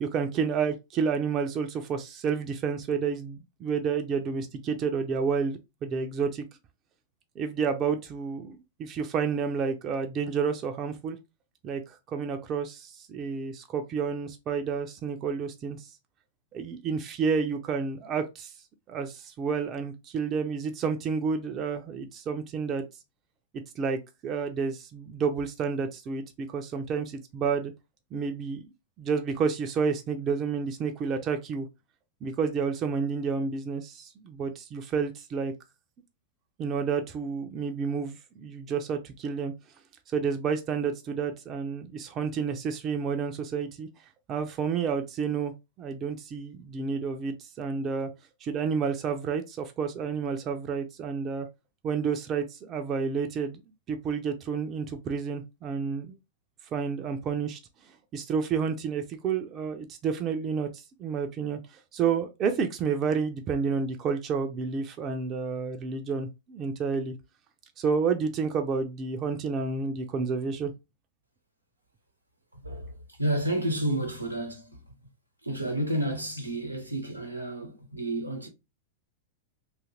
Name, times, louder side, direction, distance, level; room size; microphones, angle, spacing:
voice 1, 0.0-6.4 7.4-11.2 11.6-15.9 16.5-18.5 18.9-22.8 23.8-27.7 28.1-28.7 29.0-31.7 32.2-35.5 36.6-39.5 40.1-43.9 44.3-48.1 48.4-51.5 51.8-53.6 53.9-56.2 56.7-57.6 58.1-67.1 67.8-70.7, right 5 dB, 30° right, 0.4 m, -30 dB
voice 2, 72.5-74.9 75.4-78.5, right 1 dB, 90° right, 0.8 m, -31 dB
2.7 x 2.4 x 2.7 m
figure-of-eight pair, 95°, 0 cm